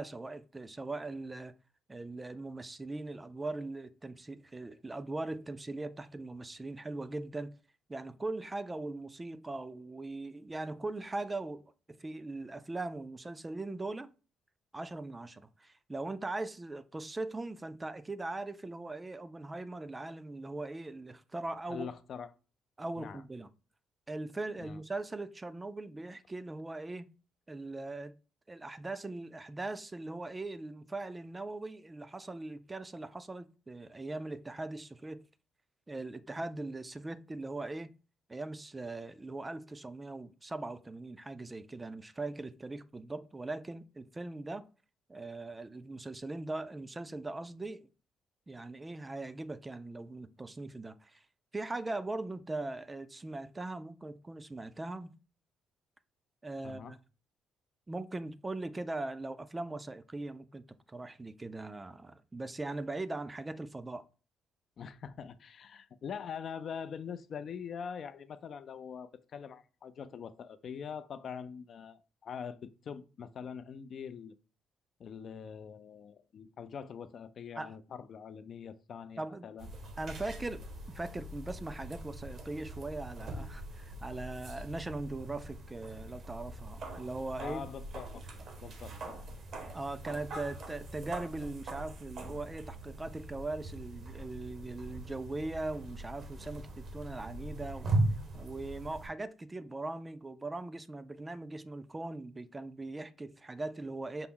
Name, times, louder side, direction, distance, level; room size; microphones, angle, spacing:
voice 1, 0.0-1.5 1.9-7.5 7.9-14.1 14.7-21.9 22.8-23.5 24.1-27.1 27.5-28.2 28.5-35.2 35.9-37.9 38.3-44.7 45.1-47.9 48.5-51.2 51.5-55.1 56.4-57.0 57.9-60.6 60.9-64.1 77.6-77.7 79.2-79.5 80.0-80.6 80.9-87.6 89.7-97.9 98.3-104.3, right 2 dB, 20° right, 0.3 m, -40 dB
voice 2, 21.7-22.3 23.0-23.2 24.6-24.8 56.6-57.0 64.8-74.4 75.0-79.7 87.4-88.2 88.6-89.3, left 7 dB, 60° left, 0.4 m, -43 dB
sound 1, 79.6-99.1, right 2 dB, 60° right, 0.7 m, -40 dB
5.6 x 2.0 x 3.6 m
cardioid pair, 90°, 0 cm